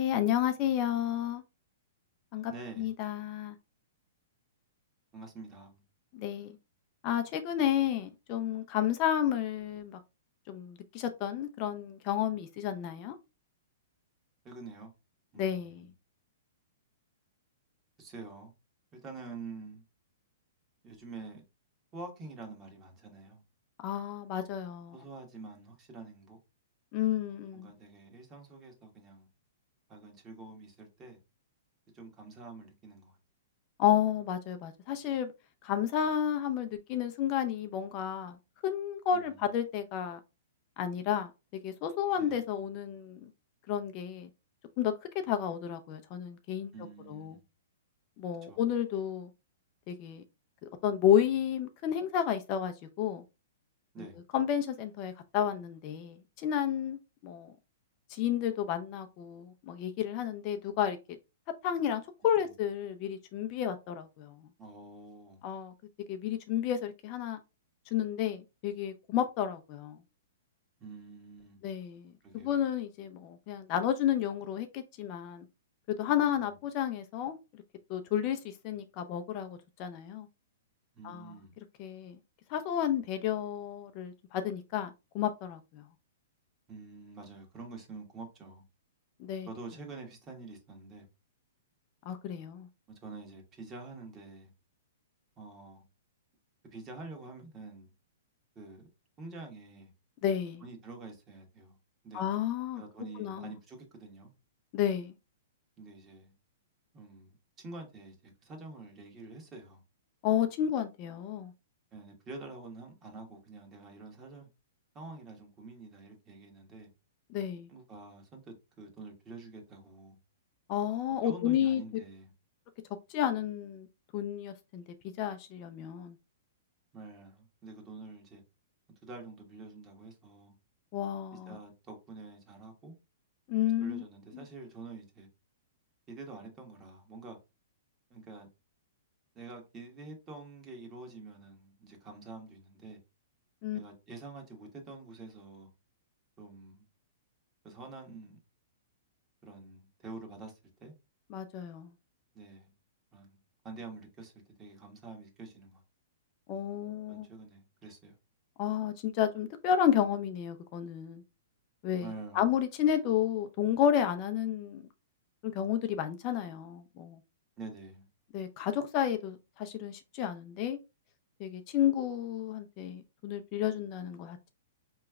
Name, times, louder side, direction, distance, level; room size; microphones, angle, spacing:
voice 1, 0.0-1.4 2.3-2.5 2.8-3.6 6.1-6.6 7.0-10.0 10.5-13.2 15.4-15.9 23.8-25.0 26.9-27.7 33.8-35.3 35.6-38.4 38.6-40.2 40.8-41.3 41.6-43.3 43.7-44.3 44.8-46.7 47.1-47.4 48.2-49.3 49.9-50.2 50.8-53.2 54.0-54.1 54.3-57.5 58.1-61.0 61.6-64.5 65.4-65.7 66.1-67.4 67.9-70.0 71.6-75.5 76.0-77.4 77.9-80.3 81.0-81.3 81.8-82.2 82.5-85.8 89.2-89.5 92.1-92.7 100.2-100.6 102.1-102.8 103.2-103.5 104.7-105.1 110.2-111.5 117.3-117.7 120.7-121.8 123.1-123.9 124.1-126.2 130.9-131.6 133.5-134.0 143.6-143.8 151.3-151.9 156.5-157.3 158.6-161.2 161.8-164.8 165.4-167.2 168.3-170.8 171.4-174.5, left 10 dB, 40° left, 0.4 m, -31 dB
voice 2, 2.5-2.9 5.1-5.8 14.4-14.9 15.3-15.9 18.0-18.5 18.9-19.8 20.8-21.4 21.9-23.4 24.9-26.4 27.5-29.3 29.9-31.2 31.9-33.2 39.1-39.4 42.2-42.3 46.7-47.4 48.5-48.7 53.9-54.2 62.2-62.5 64.6-65.4 70.8-71.6 72.2-72.5 76.1-76.5 80.9-81.5 86.7-88.6 89.5-91.1 93.0-94.5 95.4-95.8 96.7-97.9 98.5-98.9 99.2-99.9 100.6-101.8 102.0-102.3 102.7-104.3 105.8-106.3 106.9-109.8 111.9-114.5 114.9-116.9 117.7-120.2 121.2-122.3 126.9-128.4 129.0-130.5 131.3-132.9 133.8-135.3 136.1-137.4 138.1-138.5 139.3-143.0 143.7-145.7 146.4-146.8 147.6-148.4 149.4-150.9 152.3-152.7 153.1-153.4 153.6-154.3 154.6-155.8 157.1-158.2 162.0-162.5 167.6-168.1, right 3 dB, 25° right, 1.2 m, -47 dB
4.5 x 3.0 x 2.3 m
hypercardioid pair, 130°, 0 cm